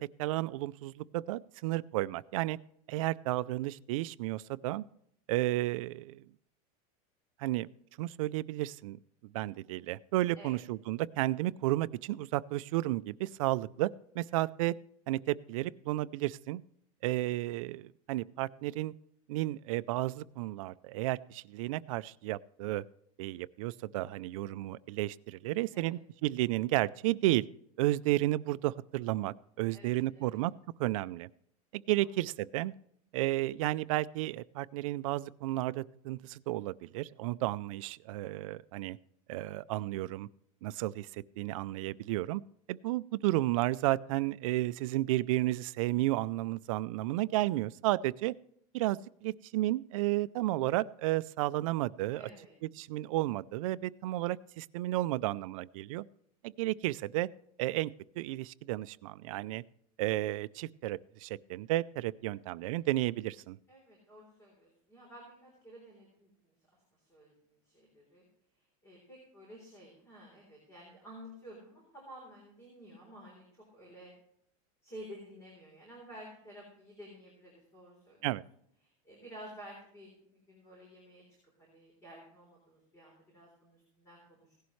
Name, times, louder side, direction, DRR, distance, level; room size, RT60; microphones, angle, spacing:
voice 1, 0.2-2.6 2.9-4.8 5.3-6.2 7.4-7.7 8.0-9.0 9.3-14.8 15.1-16.6 17.0-18.9 19.3-22.8 23.2-27.5 27.8-30.5 30.8-31.3 31.7-32.7 33.1-39.0 39.3-40.3 40.6-42.4 42.7-48.3 48.7-52.2 52.8-56.0 56.4-57.3 57.6-59.6 60.0-63.6 78.2-78.4, right 17 dB, 60° right, 16 dB, 0.4 m, -32 dB
voice 2, 10.4-10.7 25.7-26.0 29.7-30.4 52.1-52.5 63.7-66.6 67.0-68.2 68.8-74.1 74.8-78.3 78.8-81.2 81.6-84.5, equal, 15° left, -3 dB, 3.6 m, -52 dB
17.0 x 11.5 x 3.2 m, 0.70 s
supercardioid pair, 175°, 19 cm